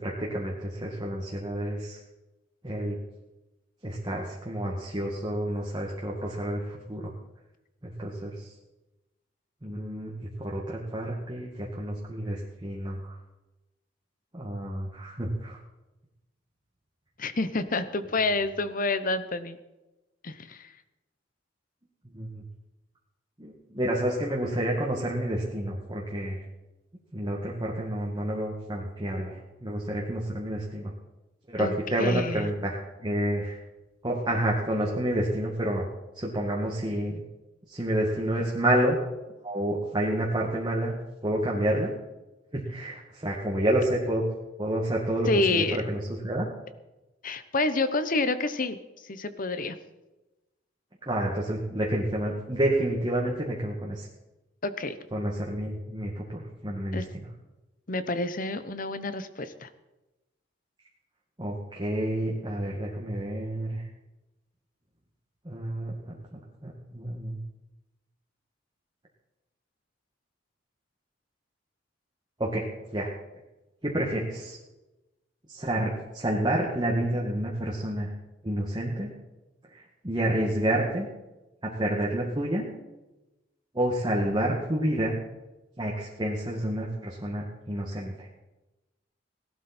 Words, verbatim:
prácticamente es eso, la ansiedad es el estás como ansioso, no sabes qué va a pasar en el futuro. Entonces, mm, y por otra parte, ya conozco mi destino. Ah, Tú puedes, tú puedes, Anthony. mm, Mira, sabes que me gustaría conocer mi destino, porque la otra parte no, no lo veo tan fiable. Me gustaría conocer mi destino. Pero aquí Ok. te hago una pregunta. Eh, oh, ajá, conozco mi destino, pero supongamos si, si mi destino es malo o hay una parte mala, ¿puedo cambiarla? O sea, como ya lo sé, ¿puedo, puedo hacer todo lo posible para que Sí, no suceda? pues yo considero que sí, sí se podría. Claro, entonces definitivamente, definitivamente me quedo con eso. Ok, Conocer mi, mi futuro, bueno, mi es- destino. me parece una buena respuesta. Ok, a ver, déjame ver. Ah, ah, ah, ah, mm. Ok, ya. ¿Qué prefieres? Sal- ¿Salvar la vida de una persona inocente y arriesgarte a perder la tuya? ¿O salvar tu vida a expensas de una persona inocente?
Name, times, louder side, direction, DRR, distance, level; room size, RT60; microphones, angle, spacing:
voice 1, 0.0-2.0 2.6-3.0 3.8-7.1 7.8-8.5 9.6-13.2 14.3-15.6 22.0-22.4 23.4-26.4 27.1-30.9 31.5-33.6 34.0-35.8 36.1-37.2 37.7-39.0 39.4-40.9 41.2-41.9 42.5-44.2 44.6-46.5 51.0-54.1 55.1-57.3 61.4-63.8 65.4-67.4 72.4-72.7 72.9-73.1 73.8-74.6 75.5-78.1 78.4-79.1 79.7-81.1 81.6-82.6 83.7-85.2 85.8-88.3, right 1 dB, 25° right, -3 dB, 2.0 m, -29 dB
voice 2, 17.2-19.6 20.2-20.7 31.6-31.7 32.0-32.5 45.3-45.8 47.2-48.8 49.0-49.8 54.6-54.9 56.9-57.1 57.9-59.7, left 2 dB, 50° left, 12 dB, 1.0 m, -28 dB
18.0 x 12.0 x 4.4 m, 1.0 s
head